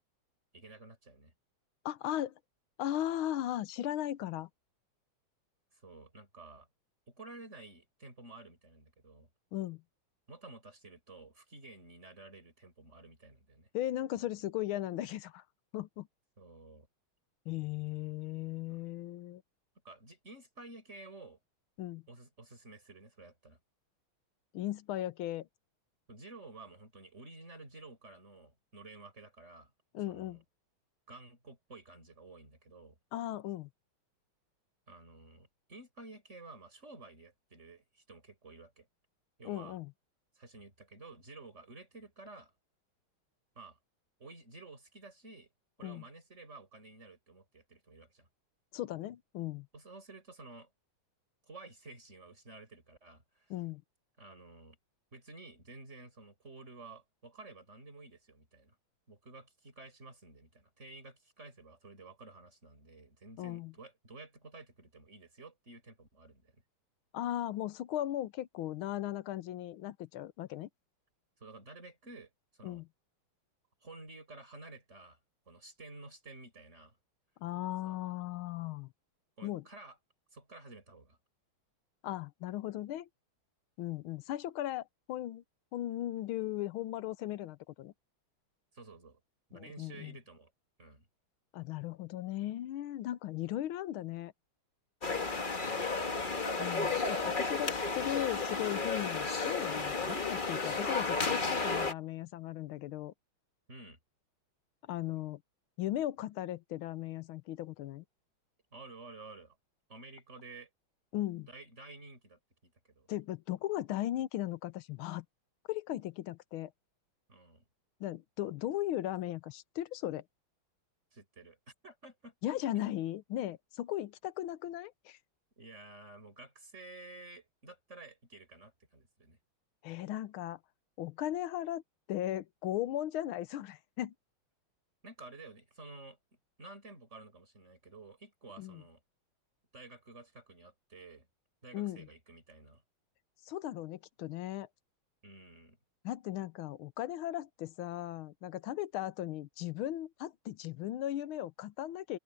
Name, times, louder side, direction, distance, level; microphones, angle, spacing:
voice 1, 0.5-1.3 5.7-6.7 7.1-9.3 10.3-13.7 16.4-16.9 18.7-18.8 19.8-21.4 22.1-23.6 26.1-29.7 30.1-30.4 31.1-33.0 34.9-38.9 39.4-39.8 40.4-42.5 43.6-43.8 44.2-45.5 45.8-48.3 49.7-50.7 51.5-53.5 54.2-54.8 55.1-58.8 59.1-66.6 71.4-72.8 73.8-75.2 75.5-77.0 77.8-78.0 79.4-80.0 80.3-81.2 88.7-89.2 89.5-90.5 90.8-91.1 95.6-96.4 103.7-104.0 108.7-109.6 109.9-110.7 111.5-113.1 117.3-117.6 121.1-121.6 121.8-122.3 122.7-123.0 125.6-129.4 135.0-136.2 136.6-139.0 139.7-141.3 141.6-142.8 145.2-145.8, right 2 dB, 30° right, 5.5 m, -52 dB
voice 2, 1.8-2.3 2.8-4.5 9.5-9.8 13.7-15.4 15.7-16.1 17.5-19.4 21.8-22.0 24.5-25.5 29.9-30.4 33.1-33.7 39.4-39.9 45.8-46.0 48.7-49.7 53.5-53.8 63.4-63.7 67.1-70.7 72.6-72.9 77.4-78.9 79.4-79.6 82.0-83.1 83.8-85.4 85.7-87.9 89.5-90.2 91.5-94.3 96.6-103.1 104.9-105.4 105.8-108.0 111.1-111.5 113.1-115.2 115.7-116.7 118.0-120.2 122.4-125.2 129.8-130.6 131.0-131.8 132.1-134.1 138.6-138.8 141.7-142.1 143.5-144.7 146.0-152.2, left 13 dB, 80° left, 1.5 m, -37 dB
sound 1, 95.0-101.9, left 3 dB, 25° left, 1.4 m, -33 dB
omnidirectional pair, 2.3 m